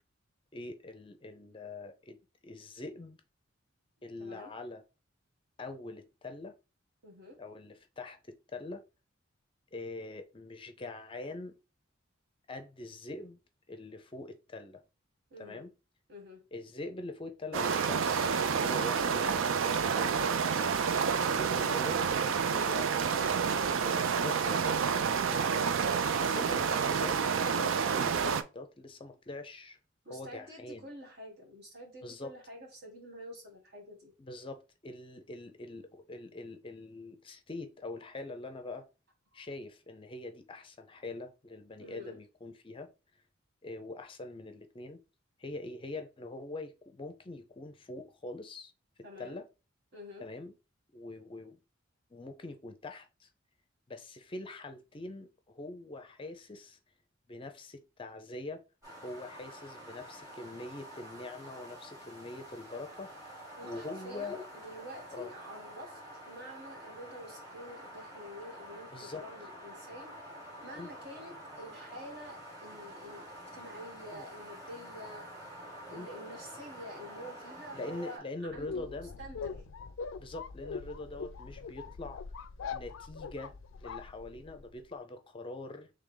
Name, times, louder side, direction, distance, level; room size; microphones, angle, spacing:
voice 1, 0.5-2.2 2.4-3.2 4.0-4.8 5.6-6.5 7.4-8.8 9.7-11.5 12.5-13.4 13.7-14.8 15.4-15.7 16.5-20.7 21.3-22.9 23.7-27.2 27.6-29.8 30.1-30.9 32.0-32.3 34.2-38.9 39.3-42.9 43.6-45.0 45.4-48.7 49.0-49.5 50.2-50.5 50.9-51.6 52.1-53.3 53.9-56.8 57.3-58.6 59.0-64.4 65.1-65.3 68.9-69.3 70.7-70.9 74.1-74.3 75.9-76.1 77.7-79.1 80.2-82.2 82.7-83.5 83.8-85.9, left 2 dB, 25° left, 0.5 m, -43 dB
voice 2, 4.2-4.5 7.0-7.4 15.3-15.7 16.1-16.4 26.1-26.4 30.0-34.1 39.3-39.4 41.8-42.2 49.0-49.4 49.9-50.3 63.6-66.0 66.2-70.2 70.6-73.3 73.5-75.6 75.9-78.2 78.5-79.6, equal, 55° right, 1.7 m, -48 dB
sound 1, 17.5-28.4, right 6 dB, 85° right, 0.4 m, -29 dB
sound 2, 58.8-78.2, equal, 20° right, 1.9 m, -48 dB
sound 3, 78.5-84.7, left 5 dB, 85° left, 0.4 m, -42 dB
3.4 x 3.3 x 3.8 m
head